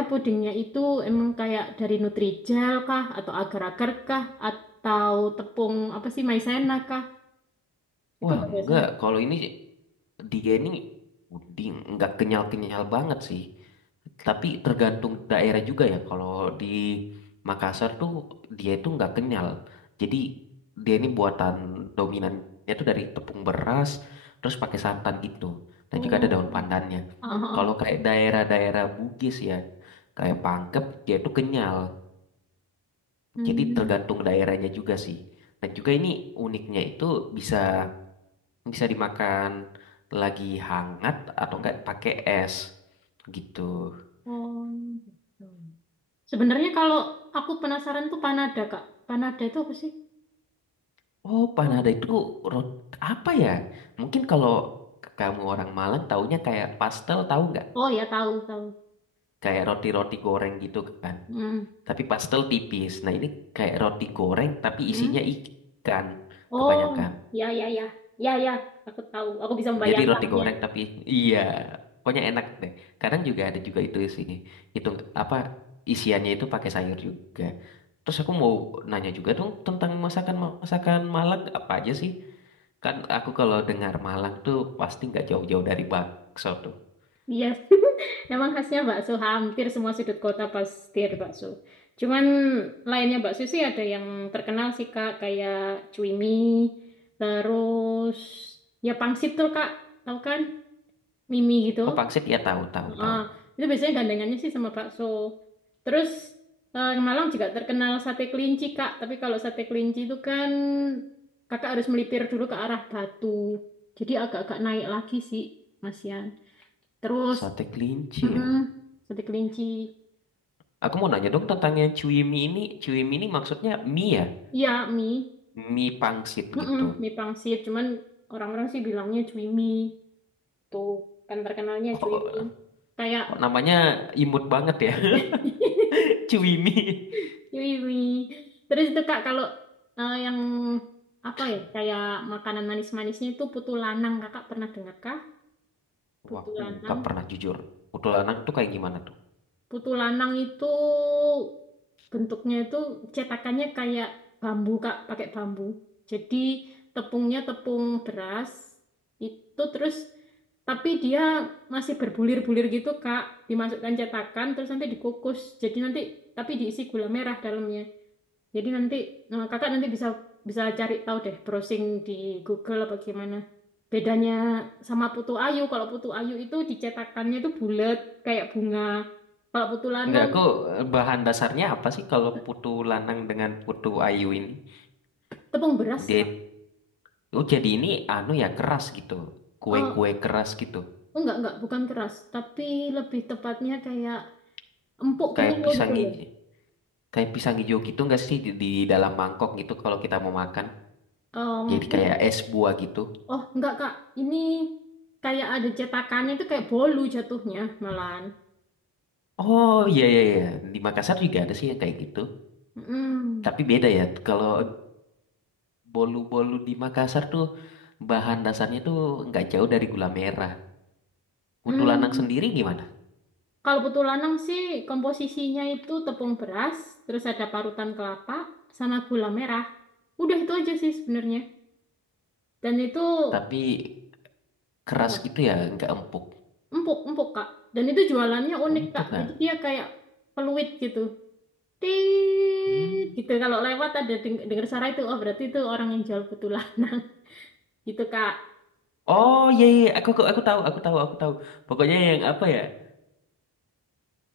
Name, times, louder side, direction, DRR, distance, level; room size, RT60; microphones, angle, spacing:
voice 1, 0.0-4.6 4.8-7.1 8.3-8.8 25.9-26.3 27.2-27.7 33.4-33.9 44.3-45.0 45.4-45.7 46.3-48.8 49.1-49.9 51.6-51.8 57.8-58.7 61.3-61.7 64.9-65.2 66.5-67.0 67.3-68.6 69.0-70.5 87.3-96.7 97.2-98.6 98.8-99.8 100.1-100.5 101.3-102.0 102.9-103.3 103.6-105.3 105.9-106.3 106.7-111.0 111.5-113.6 114.0-115.5 115.8-116.3 117.0-117.5 118.2-118.7 119.1-119.9 124.5-125.3 126.6-128.0 128.3-129.9 130.7-131.0 131.3-132.5 133.0-133.3 135.1-135.2 135.6-136.1 137.1-137.3 137.5-139.5 140.0-140.8 141.2-145.2 146.3-147.1 149.7-151.5 152.1-154.1 154.4-155.8 156.1-156.6 157.0-158.5 159.2-159.3 159.6-160.0 160.7-166.1 166.4-167.9 168.5-170.2 170.5-173.4 173.9-179.1 179.5-180.3 185.5-186.1 189.7-189.9 191.1-194.3 195.0-196.1 201.3-202.0 203.3-204.7 205.2-208.3 212.8-213.5 221.7-222.3 223.6-228.5 228.8-229.7 230.2-231.5 232.6-233.4 235.0-235.2 236.7-239.9 240.4-241.1 241.8-247.5 247.9-248.4, left 1 dB, 5° left, 2 dB, 0.3 m, -27 dB
voice 2, 8.2-9.5 10.2-10.8 11.3-13.5 14.2-17.0 17.4-18.2 18.5-20.3 20.8-22.4 22.8-23.1 23.3-25.6 25.9-27.0 27.5-30.8 31.1-31.9 33.4-35.2 35.6-37.9 38.7-39.7 40.1-41.1 41.4-42.7 43.3-44.0 51.2-52.6 53.0-54.6 55.2-57.6 59.4-61.2 62.1-63.3 63.5-65.4 65.8-66.2 66.7-67.1 69.8-71.8 72.1-72.7 73.0-75.4 75.9-77.7 78.1-82.1 82.8-86.0 86.4-86.7 102.0-103.1 117.7-118.5 120.8-124.3 125.6-126.9 132.0-132.4 133.3-135.2 135.9-137.3 141.4-141.5 146.2-147.6 148.0-149.0 180.1-183.5 183.8-184.8 186.1-186.2 187.3-189.3 189.6-190.8 195.4-196.1 197.1-200.7 201.7-203.1 209.4-212.3 213.4-214.7 215.9-220.6 221.8-222.9 233.3-233.8 234.9-236.0 238.7-238.9 239.1-239.3 242.7-243.1 249.1-252.7, left 7 dB, 60° left, 7 dB, 0.6 m, -25 dB
10.5 x 9.3 x 2.2 m, 0.83 s
wide cardioid pair, 105°, 41 cm